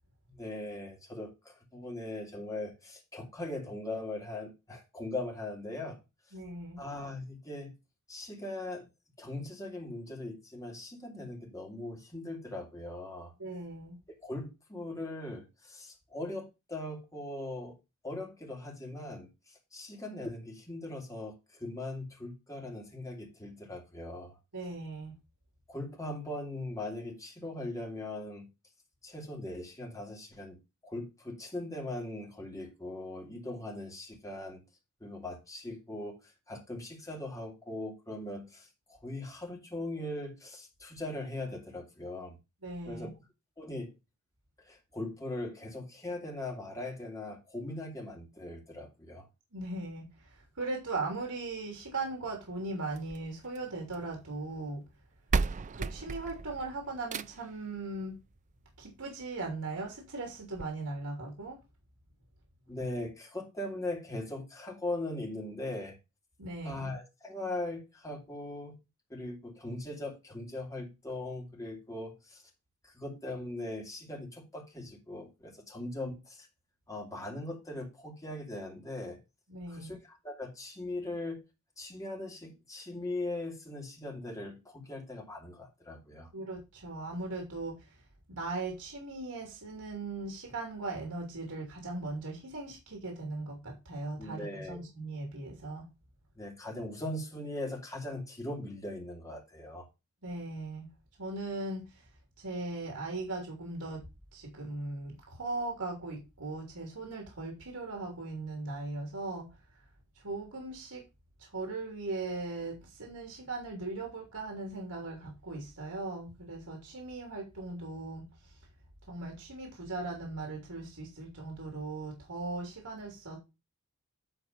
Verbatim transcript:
네. 저도 그 부분에 정말 격하게 동감을 한 공감을 하는데요. 네. 아 이게 시간 경제적인 문제도 있지만 시간 내는 게 너무 힘들더라고요. 네. 이 골프를 어렵다고 어렵기도 하지만 '시간 내는 게 힘들어서 그만둘까.'라는 생각이 들더라고요. 네. 골프 한 번 만약에 치러 가려면 최소 네 시간, 다섯 시간 골프 치는 데만 걸리고 이동하는 시간 그리고 마치고 가끔 식사도 하고 그러면 거의 하루 종일 투자를 해야 되더라고요. 그래서 네. 그 부분이 '골프를 계속 해야 되나 말아야 되나.' 고민하게 만들더라고요. 네. 그래도 아무리 시간과 돈이 많이 소요되더라도 또 취미 활동을 하고 나면 참 기쁘지 않나요? 스트레스도 많이 날아가고. 네. 그것 때문에 계속 하고는 있는데 아 네. 생활하고 그리고 경제적 경제 활동 그리고 그것 때문에 시간이 촉박해지고 그래서 점점 어 많은 것들을 포기하게 되는데 네. 그중에 하나가 취미를 취미하는 시 취미에 쓰는 시간들을 포기할 때가 많은 것 같더라고요. 그렇죠. 아무래도 나의 취미에 쓰는 시간과 에너지를 가장 먼저 희생시키게 되는 것 같아요, 다른 네. 우선순위에 비해서. 네. 가장 우선순위에서 가장 뒤로 밀려 있는 것 같아요. 네. 저는 제 아이가 조금 더 지금 커가고 있고 제 손을 덜 필요로 하고 있는 나이여서 조금씩 저를 위해 쓰는 시간을 늘려볼까 하는 생각을 갖고 있어요. 그래서 취미 활동도 정말 취미 부자라는 말을 들을 수 있을 정도로 더 시간을 써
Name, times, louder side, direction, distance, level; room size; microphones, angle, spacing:
voice 1, 0.3-6.0 6.8-7.7 8.1-8.9 9.2-13.3 14.2-17.8 18.0-24.4 25.7-28.5 29.0-34.6 35.0-42.4 42.9-43.1 43.6-43.9 44.6-49.3 62.7-66.0 66.6-68.8 69.1-72.4 72.8-76.5 76.9-79.2 79.7-81.4 81.8-86.3 94.2-94.8 96.4-99.8, left 2 dB, 15° left, 2.7 m, -40 dB
voice 2, 6.3-6.8 13.4-14.0 24.5-25.1 42.6-43.1 49.5-54.8 55.7-58.2 58.8-61.6 66.4-66.8 79.5-80.0 86.3-88.0 88.3-95.9 100.2-100.9 101.2-102.0 102.4-104.0 104.3-109.5 110.2-111.0 111.4-118.6 119.1-123.4, right 2 dB, 75° right, 3.1 m, -39 dB
sound 1, 52.9-54.1 54.9-55.0 55.3-57.6 58.9-59.0 59.5-59.6 59.9-60.0 60.5-60.7, right 4 dB, 35° right, 0.4 m, -34 dB
10.5 x 4.2 x 5.3 m
head